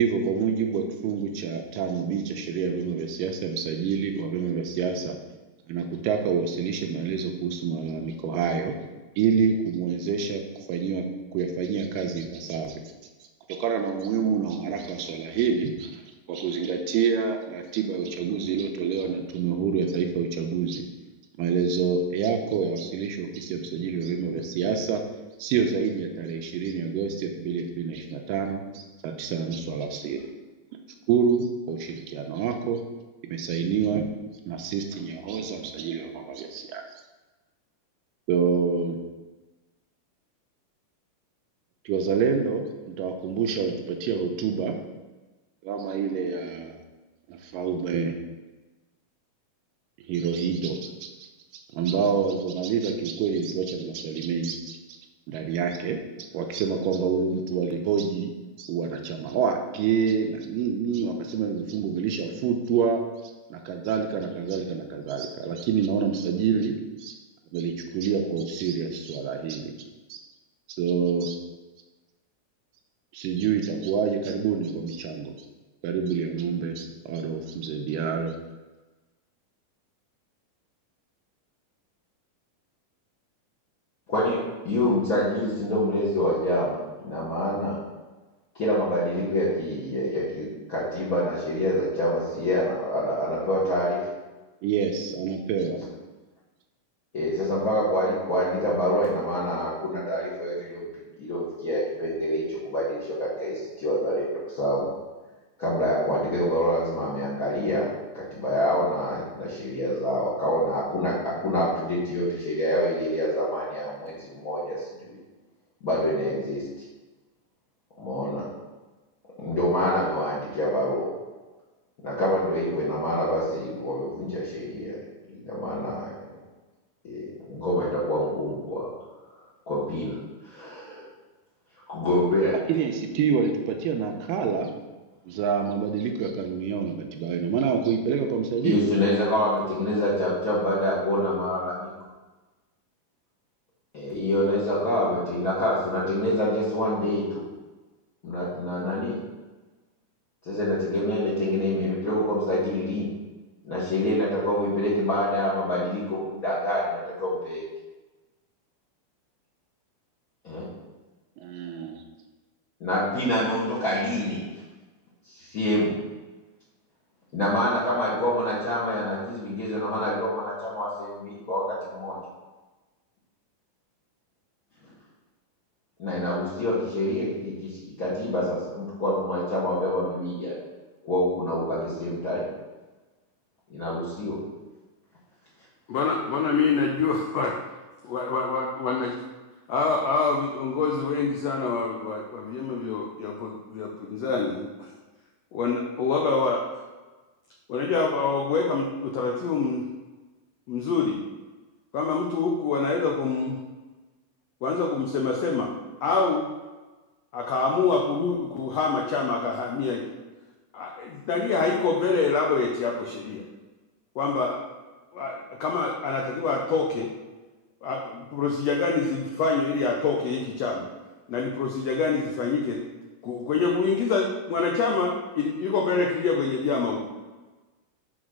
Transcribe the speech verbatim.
Hivyo kwa mujibu wa kifungu cha tano B cha sheria ya vyama vya siasa, msajili wa vyama vya siasa anakutaka uwasilishe maelezo kuhusu malalamiko hayo ili kumwezesha kufanyia kuyafanyia kazi ipasavyo. Kutokana na umuhimu na uharaka wa swala hili, kwa kuzingatia ratiba ya uchaguzi iliyotolewa na Tume Huru ya Taifa ya Uchaguzi, maelezo yako yawasilishwe ofisi ya msajili wa vyama vya siasa sio zaidi ya tarehe ishirini Agosti elfu mbili na ishirini na tano saa tisa na nusu alasiri. Nashukuru kwa ushirikiano wako. Imesainiwa na Sisti Nyahoza, msajili wa vyama vya siasa. So, Kiwazalendo nitawakumbusha watupatia hotuba kama ile ya Mfalme Hirohito, ambao tunaweza kiukweli tuacha na maswali mengi ndani yake, wakisema kwamba huyu mtu walihoji wanachama wake na nini, wakasema vifungu vilishafutwa na kadhalika na kadhalika na kadhalika, lakini naona msajili amelichukulia kwa serious swala hili. So sijui itakuwaje. Karibuni kwa michango. Karibu ya ng'ombe Adolf Mzee Diara. Kwani hiyo msajili ndio mlezi wa vyama, na maana kila mabadiliko ya ki, ya, ya katiba na sheria za chama si anapewa taarifa? Yes, anapewa. Eh, sasa mpaka kuandika barua ina maana hakuna taarifa iliyofikia kipengele hicho kubadilishwa katika A C T Wazalendo, kwa sababu kabla ya kuandika hiyo barua lazima ameangalia katiba yao na na sheria zao, kaona hakuna hakuna up to date hiyo sheria yao ile ya zamani ya mwezi mmoja sijui bado ina exist. Umeona, ndio maana kuandikia barua, na kama ndio hivyo ina maana basi wamevunja sheria, ina maana e, ngoma itakuwa ngumu kwa kwa pili kugombea. Ile A C T walitupatia nakala za mabadiliko ya kanuni yao na katiba yao, maana kuipeleka kwa msajili tunaweza kama kutengeneza chap baada ya kuona malalamiko. Eh, hiyo inaweza kama mtinda kazi tunatengeneza just one day tu na na nani. Sasa nategemea nitengeneze imepelekwa kwa msajili na sheria inatakiwa uipeleke baada ya mabadiliko dakika inatakiwa upeleke. Eh. Mm. Na pina naondoka lini? Simu. Na maana kama alikuwa mwanachama ya hizi vigezo, na maana alikuwa mwanachama wa sehemu kwa wakati mmoja, na inaruhusiwa kisheria kikatiba sasa mtu kwa mwanachama wa vyama viwili kwa huko na ubaki same time, inaruhusiwa. Bwana bwana mimi najua wana hao hao viongozi wengi sana wa wa vyama vya upinzani wanawaga wa wanajua kuweka utaratibu mzuri, kama mtu huku anaweza kum kuanza kumsema sema au akaamua kuhama chama akahamia. Ndani haiko vile elaborate hapo sheria kwamba kama anatakiwa atoke, procedure gani zifanywe ili atoke hiki chama na ni procedure gani zifanyike kwenye kuingiza mwanachama, iko pale kija kwenye vyama huko.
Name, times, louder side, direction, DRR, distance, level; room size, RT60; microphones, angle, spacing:
voice 1, 0.0-5.1 5.7-8.7 9.2-10.4 10.7-11.0 11.3-12.8 13.5-16.0 16.3-20.8 21.4-25.0 25.4-30.2 31.1-32.8 33.2-34.1 34.5-36.8 38.3-39.0 41.9-44.8 45.6-46.8 47.3-48.2 50.1-51.1 51.7-54.8 55.3-56.0 56.3-58.3 58.6-63.0 63.5-66.7 67.0-67.1 67.5-69.7 70.1-70.2 70.8-71.4 73.1-75.3 75.8-78.3 94.6-95.8 132.7-134.7 135.3-138.8 161.4-162.0, right 6 dB, 85° right, 4 dB, 2.3 m, -27 dB
voice 2, 84.1-84.4 84.6-87.8 88.5-94.0 97.1-104.9 105.6-107.8 108.1-115.2 115.8-116.6 118.0-118.4 119.4-121.1 122.0-125.0 125.3-126.2 127.0-128.9 129.7-130.2 130.4-131.1 131.9-132.5 138.6-141.9 143.9-147.4 148.2-149.2 150.4-153.1 153.6-157.6 160.4-160.6 162.8-164.4 165.2-166.0 167.3-172.2 176.0-180.6 181.0-182.4 183.7-184.4, left 1 dB, 55° left, -7 dB, 0.9 m, -26 dB
voice 3, 185.9-187.5 188.0-189.2 189.7-194.9 195.5-196.6 197.7-199.9 200.7-201.2 201.9-203.6 204.6-205.7 206.0-206.5 207.3-210.0 210.7-213.4 214.1-214.6 215.1-217.1 217.8-220.9 221.3-222.8 223.2-227.1, left 4 dB, 85° left, 1 dB, 1.4 m, -26 dB
6.3 x 3.9 x 6.3 m, 1.2 s
omnidirectional pair, 3.9 m